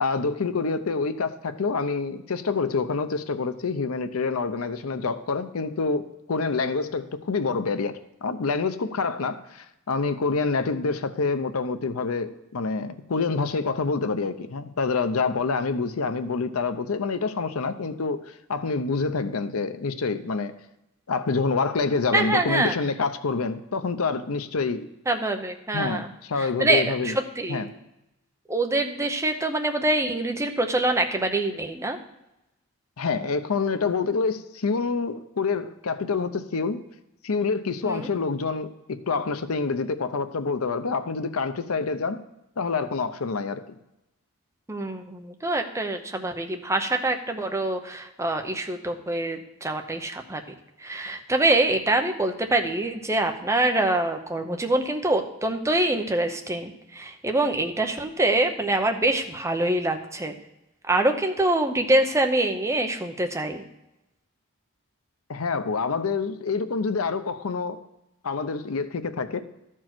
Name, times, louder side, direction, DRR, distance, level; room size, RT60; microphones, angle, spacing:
voice 1, 0.0-18.2 18.5-20.5 21.1-24.9 25.7-27.1 27.5-27.7 33.0-36.8 37.2-42.2 42.6-43.6 65.3-67.8 68.2-69.4, left 4 dB, 85° left, 11 dB, 0.7 m, -27 dB
voice 2, 22.1-22.7 25.1-26.1 26.4-27.7 28.5-32.0 37.8-38.1 44.7-50.4 50.8-60.3 60.9-63.6, right 2 dB, 15° right, 4 dB, 0.8 m, -25 dB
13.0 x 4.6 x 6.0 m, 0.90 s
head